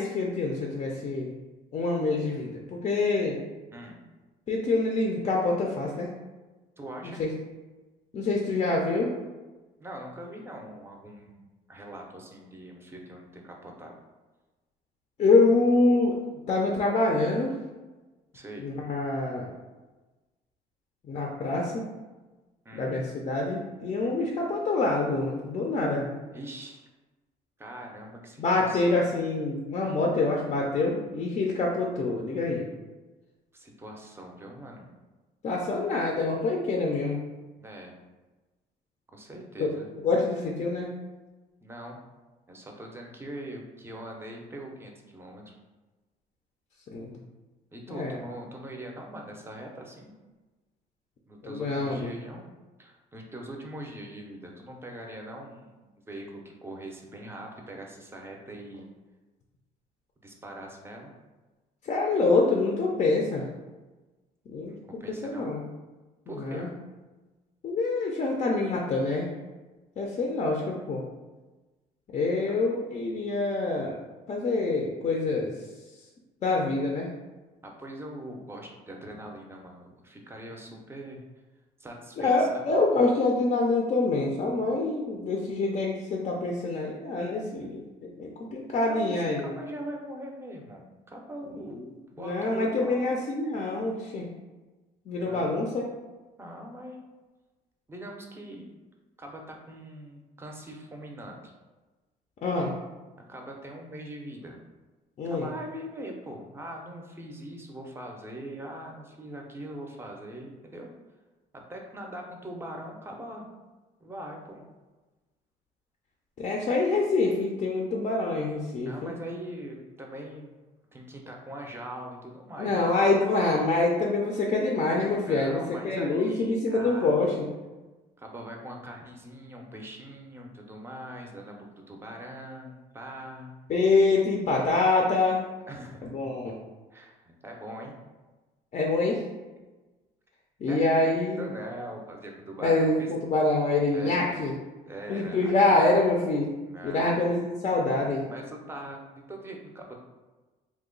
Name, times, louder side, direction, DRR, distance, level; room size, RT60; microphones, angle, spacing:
voice 1, 0.0-1.3 1.7-3.4 4.5-6.1 7.2-7.3 8.1-9.1 15.2-16.2 16.5-17.5 18.6-19.5 21.0-21.8 22.7-26.2 28.4-32.7 35.4-37.2 39.6-39.7 40.0-40.9 46.9-47.2 47.9-48.2 51.4-52.1 61.8-63.4 64.5-65.7 66.3-66.7 67.6-69.3 70.0-71.0 72.1-74.0 74.3-75.5 76.4-77.1 82.2-89.5 91.6-91.9 92.2-94.3 95.1-95.8 102.4-102.7 105.2-105.5 116.4-119.1 122.6-127.5 133.7-135.4 136.1-136.5 138.7-139.3 140.6-141.5 142.6-144.5 145.1-146.5 146.8-148.2, left 3 dB, 40° left, -1 dB, 0.4 m, -26 dB
voice 2, 3.7-4.0 6.8-7.2 9.8-13.9 18.3-18.7 22.6-23.0 24.0-24.3 26.3-26.9 27.6-29.0 33.5-34.9 37.6-38.0 39.1-39.9 41.6-42.0 42.5-45.5 47.7-50.1 51.3-52.5 52.8-58.9 60.2-61.1 64.7-65.5 66.3-66.8 72.4-72.6 77.6-81.2 81.8-82.6 88.9-91.8 92.2-93.1 95.2-95.5 96.4-97.0 97.9-98.7 99.2-101.5 103.2-104.6 105.2-110.9 111.7-113.5 114.0-114.6 118.8-120.6 120.9-123.0 125.3-127.1 128.2-133.5 135.7-136.5 136.9-137.9 140.7-140.8 141.4-143.1 143.9-144.4 144.9-145.9 146.6-147.3 148.2-149.0 149.3-150.0, right 1 dB, 15° right, 1 dB, 0.5 m, -42 dB
2.9 x 2.1 x 3.8 m, 1.2 s
cardioid pair, 110°, 17 cm